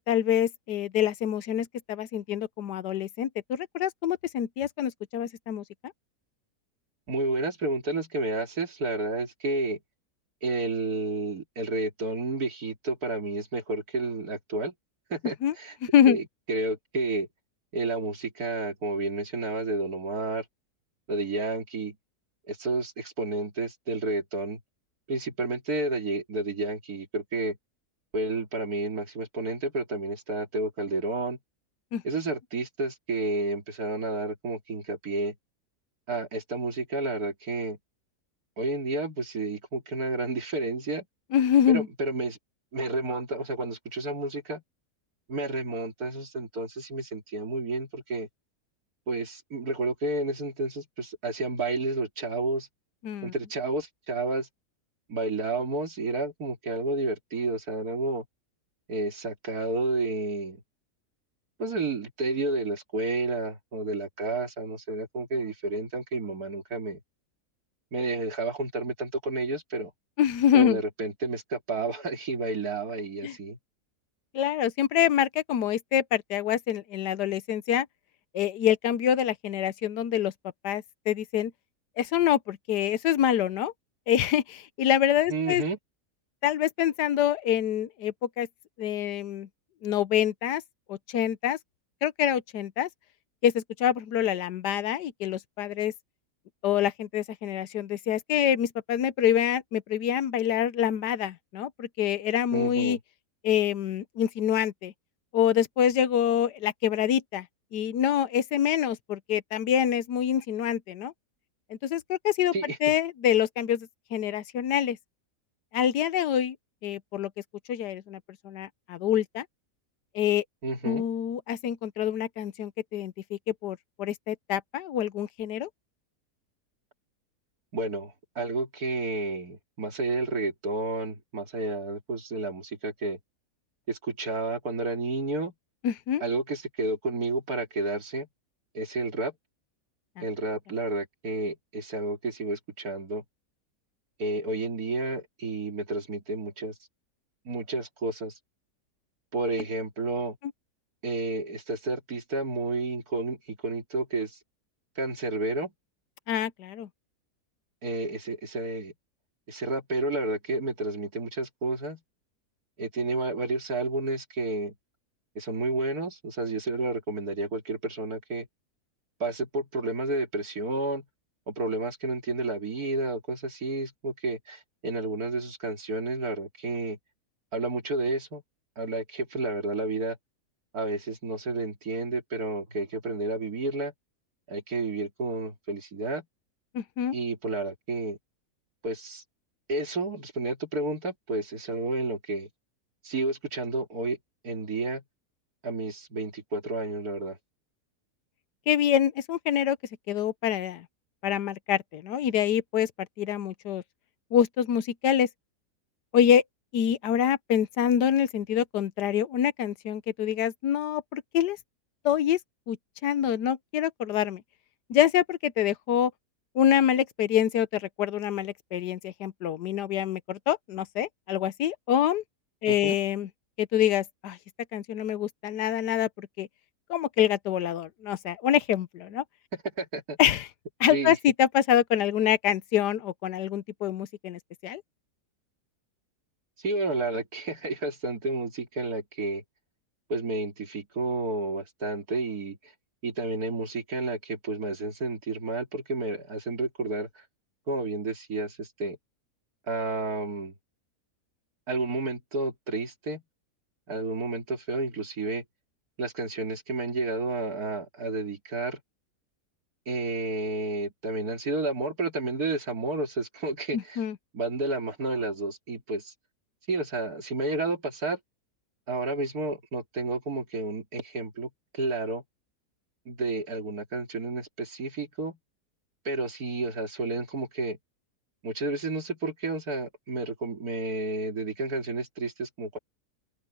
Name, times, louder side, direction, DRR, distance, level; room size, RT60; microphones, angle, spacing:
voice 1, 0.1-5.6 15.4-15.5 15.8-16.2 31.9-32.0 41.3-41.9 53.0-53.3 70.2-70.8 73.2-73.4 74.3-77.9 78.3-80.3 80.6-81.5 82.0-83.7 84.1-85.6 86.4-88.5 88.8-89.5 89.8-90.6 90.9-91.6 92.0-92.9 93.4-95.9 96.6-103.0 103.4-104.9 105.3-107.5 107.7-111.1 111.7-115.0 115.7-116.6 116.8-117.3 117.7-118.2 118.4-119.5 120.1-120.4 120.8-125.7 135.8-136.2 140.2-140.3 156.3-156.9 186.7-187.1 198.7-199.8 200.1-200.8 201.2-202.9 203.2-203.8 204.3-205.3 206.1-206.4 206.7-211.6 212.0-212.4 212.7-212.8 213.0-214.4 214.9-216.1 216.5-222.2 222.6-223.3 223.6-224.4 224.7-226.5 226.9-229.2 230.2-230.5 230.8-234.8 263.7-264.2, left 10 dB, 80° left, 1.4 m, -26 dB
voice 2, 7.1-9.8 10.4-14.7 15.1-15.7 16.1-16.2 16.5-17.3 17.7-20.4 21.1-22.0 22.5-24.6 25.1-27.6 28.1-31.4 32.0-35.3 36.1-37.8 38.6-41.0 41.7-42.4 42.7-44.6 45.3-48.3 49.1-52.7 53.2-54.5 55.1-58.2 58.9-60.6 61.6-67.0 67.9-69.9 70.5-73.6 85.3-85.8 102.5-103.0 112.5-112.9 120.6-121.0 127.7-133.2 133.9-135.5 136.2-138.3 138.7-139.3 140.2-143.2 144.2-146.7 147.4-148.3 149.3-150.4 151.0-154.3 155.0-155.7 157.8-158.9 159.5-162.0 162.8-164.7 165.3-168.5 169.2-171.0 171.5-177.0 177.5-178.4 178.8-180.2 180.7-183.9 184.5-186.2 187.1-188.2 188.8-189.2 189.7-192.5 193.0-194.2 194.4-195.0 195.6-197.4 222.7-222.9 229.5-230.2 230.9-231.2 236.6-239.4 240.1-242.6 243.0-247.1 247.7-249.0 249.7-250.5 251.7-253.2 253.9-255.4 256.0-258.8 259.9-264.0 264.3-266.1 266.7-268.2 268.9-272.2 273.1-275.4 276.0-277.8 278.4-282.8, right 2 dB, 65° right, 3.1 m, -31 dB
open air
omnidirectional pair, 1.7 m